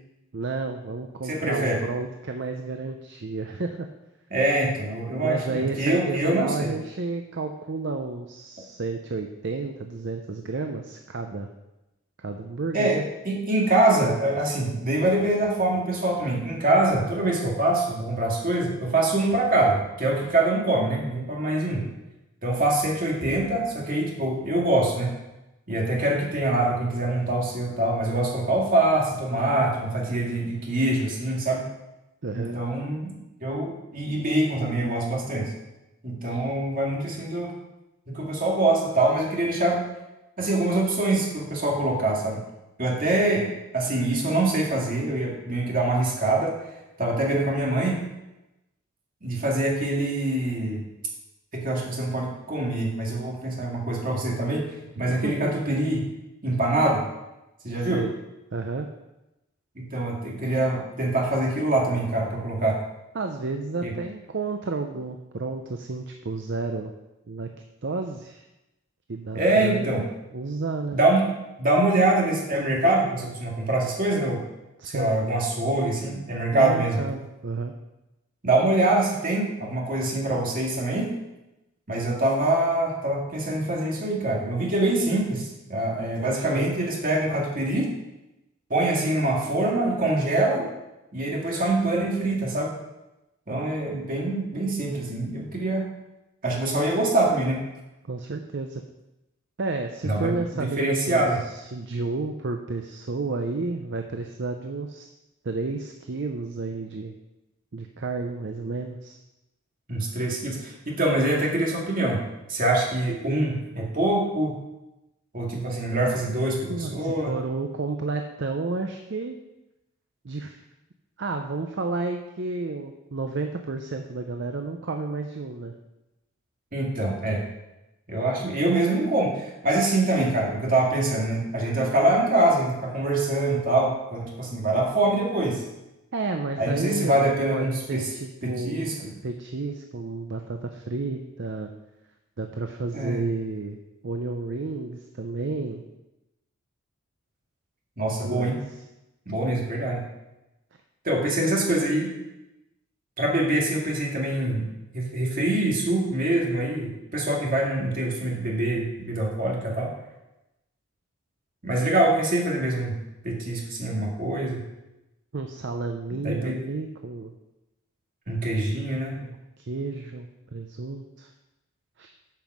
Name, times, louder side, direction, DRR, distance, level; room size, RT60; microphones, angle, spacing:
voice 1, 0.3-3.9 5.2-11.5 12.2-13.1 32.2-32.6 36.3-36.4 43.4-43.5 55.1-55.5 57.7-58.1 58.5-58.9 63.1-66.9 67.3-67.5 67.8-68.4 69.1-69.9 70.3-71.0 74.8-75.2 76.5-77.7 86.2-86.7 98.1-98.8 99.6-105.1 105.4-107.1 107.7-109.2 116.7-119.4 120.2-120.6 121.2-125.7 136.1-139.0 139.2-141.7 142.4-143.8 144.0-145.8 148.2-148.8 165.3-167.3 169.2-170.3 170.5-171.3 172.0-172.1, right 3 dB, 55° right, 5 dB, 0.6 m, -31 dB
voice 2, 1.3-1.8 4.3-6.7 12.7-21.8 22.4-25.1 25.7-31.6 32.3-33.1 33.4-35.5 36.0-37.5 38.1-39.8 40.4-42.4 42.8-46.5 47.0-48.0 49.2-50.8 51.5-54.7 55.0-56.1 56.4-57.0 57.6-58.0 59.8-62.8 63.8-63.9 69.3-70.0 70.9-71.2 71.6-74.4 74.9-77.0 78.4-81.1 81.9-87.9 88.7-90.7 91.1-92.7 93.5-95.8 96.4-97.6 100.0-101.4 109.9-112.2 112.5-114.6 115.3-117.3 126.7-127.4 128.1-135.6 136.6-138.1 138.4-139.1 142.9-143.3 148.0-148.6 149.3-150.0 151.0-152.1 153.2-154.7 154.9-159.9 161.6-163.0 163.2-164.6 166.2-166.6 168.3-169.2, right 2 dB, 40° right, -2 dB, 2.2 m, -24 dB
9.1 x 5.5 x 6.1 m, 0.96 s
head